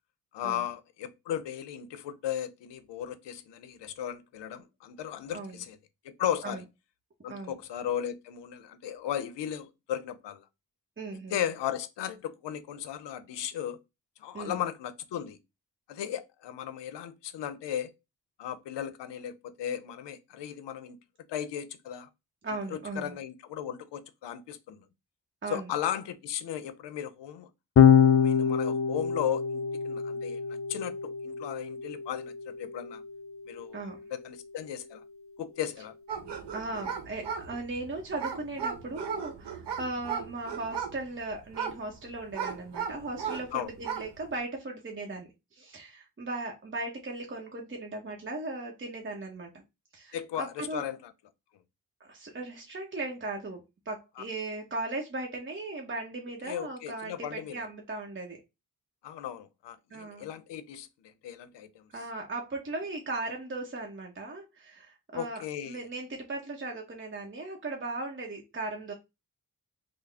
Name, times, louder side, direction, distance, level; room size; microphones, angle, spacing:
voice 1, 0.3-5.8 6.0-6.6 7.2-10.4 11.3-13.8 14.2-15.4 15.9-17.9 18.4-21.0 21.3-22.1 22.7-24.9 25.5-27.5 28.2-33.0 33.5-33.8 34.1-35.0 35.4-35.9 43.5-43.7 50.1-51.1 54.2-54.3 56.4-57.6 59.0-61.9 65.1-65.9, left 10 dB, 85° left, 0.5 m, -36 dB
voice 2, 11.0-11.4 14.3-14.6 22.4-23.2 25.4-25.7 33.7-34.0 36.5-49.6 49.9-50.8 52.0-53.6 53.9-58.4 59.9-60.2 61.9-65.4 65.7-68.9, right 2 dB, 30° right, 0.8 m, -37 dB
Electric guitar / Bass guitar, 27.8-34.2, left 8 dB, 35° left, 0.5 m, -26 dB
sound 1, 36.1-43.5 43.8-44.2, right 7 dB, 80° right, 0.8 m, -36 dB
3.5 x 2.0 x 3.2 m
cardioid pair, 55°, 41 cm